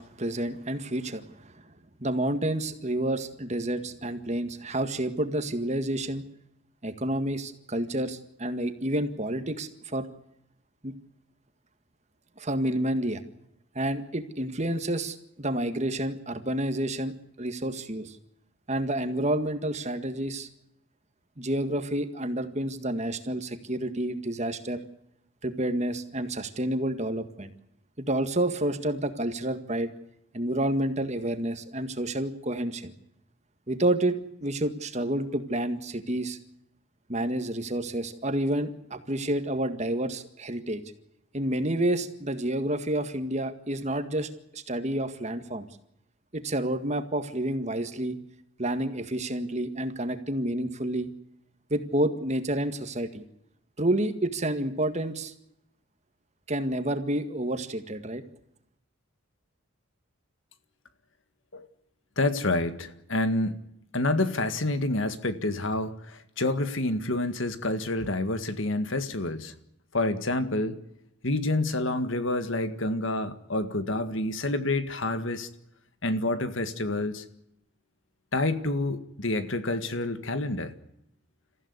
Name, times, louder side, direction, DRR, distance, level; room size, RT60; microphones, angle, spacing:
voice 1, 0.0-1.6 2.0-6.2 6.8-10.1 10.8-10.9 12.4-13.2 13.8-18.2 18.7-20.5 21.4-24.8 25.4-27.5 28.0-29.9 30.3-32.9 33.7-36.4 37.1-40.8 41.3-45.7 46.3-48.2 48.6-51.1 51.7-53.2 53.8-55.3 56.5-58.2, right 1 dB, 35° right, 9 dB, 1.8 m, -29 dB
voice 2, 62.2-63.6 63.9-69.5 69.9-70.8 71.2-75.5 76.0-77.2 78.3-80.7, left 2 dB, 65° left, 11 dB, 1.9 m, -28 dB
27.0 x 15.0 x 9.6 m, 0.80 s
head